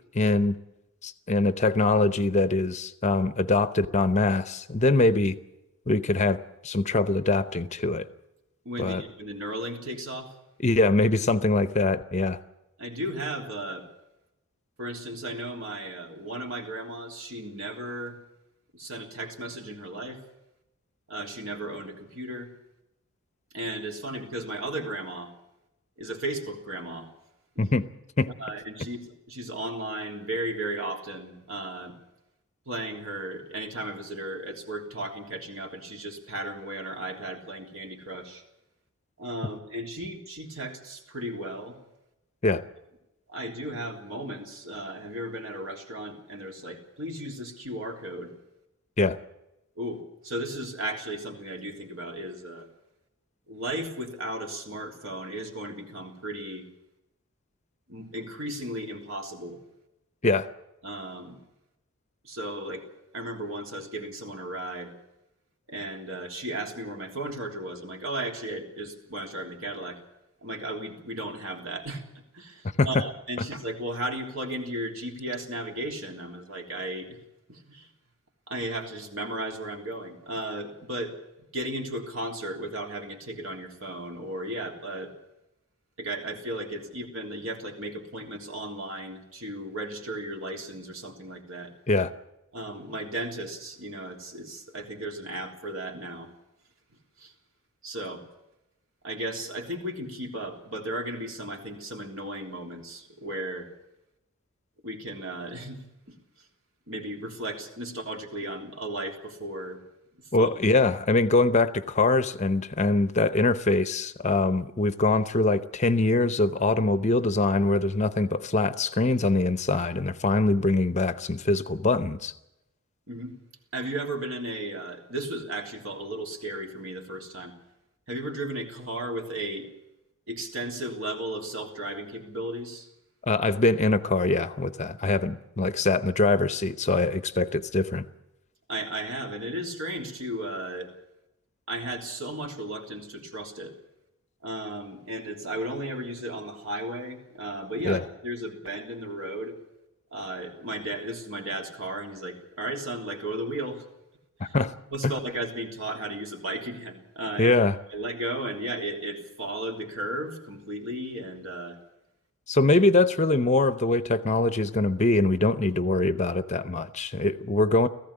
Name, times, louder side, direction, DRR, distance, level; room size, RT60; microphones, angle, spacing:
voice 1, 0.1-0.5 1.0-5.4 5.9-6.4 6.6-8.1 8.8-9.0 10.6-12.4 27.6-27.8 28.2-28.3 42.4-42.6 49.0-49.2 60.2-60.5 72.8-72.9 91.9-92.1 110.3-122.3 133.2-138.1 147.8-148.0 154.4-154.7 157.4-157.7 162.5-167.9, left 2 dB, 30° left, 14 dB, 0.7 m, -23 dB
voice 2, 8.7-10.3 12.8-13.9 14.8-18.2 18.7-20.2 21.1-22.5 23.5-25.3 26.0-27.1 27.6-27.7 28.4-32.0 32.7-38.4 39.2-41.8 43.3-48.3 49.8-52.7 53.5-56.7 57.9-59.6 60.8-61.4 62.2-62.9 63.1-64.9 65.7-70.0 70.4-72.0 72.3-77.2 77.5-77.9 78.5-81.2 81.5-85.2 86.0-91.7 92.5-96.3 97.2-97.3 97.8-98.2 99.0-103.7 104.8-105.8 106.1-106.2 106.9-109.8 110.4-110.5 123.1-123.4 123.7-127.5 128.1-129.7 130.3-132.9 138.7-140.9 141.7-143.7 144.4-149.5 150.1-153.9 154.4-154.5 154.9-157.6 157.9-161.8 162.6-162.7, right 1 dB, 65° right, 3 dB, 3.5 m, -35 dB
18.0 x 15.0 x 9.9 m, 0.91 s
head